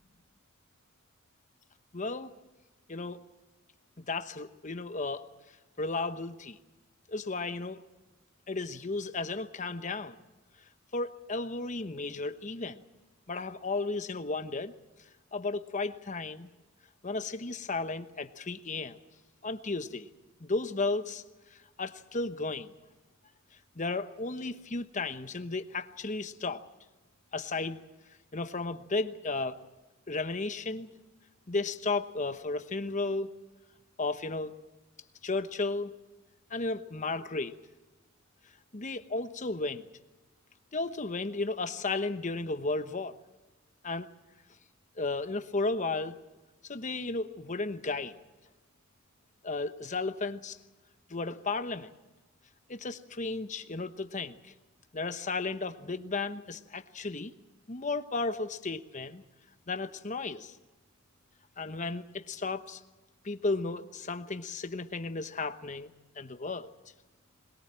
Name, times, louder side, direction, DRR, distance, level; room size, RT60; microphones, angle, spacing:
voice 1, 1.9-2.3 2.9-3.2 4.0-5.3 5.8-6.6 7.1-7.8 8.5-10.2 10.9-12.8 13.3-14.7 15.3-16.5 17.0-19.0 19.4-20.1 20.4-21.2 21.8-22.7 23.8-26.6 27.3-27.8 28.3-29.6 30.1-30.9 31.5-33.3 34.0-34.5 35.2-35.9 36.5-37.5 38.7-39.8 40.7-43.2 43.8-44.1 45.0-46.2 46.7-48.2 49.4-50.6 51.1-51.9 52.7-54.4 54.9-57.3 57.7-59.2 59.7-60.6 61.6-62.8 63.2-65.9 66.2-66.7, left 3 dB, 35° left, 10 dB, 1.0 m, -34 dB
21.5 x 21.5 x 7.6 m, 1.1 s
head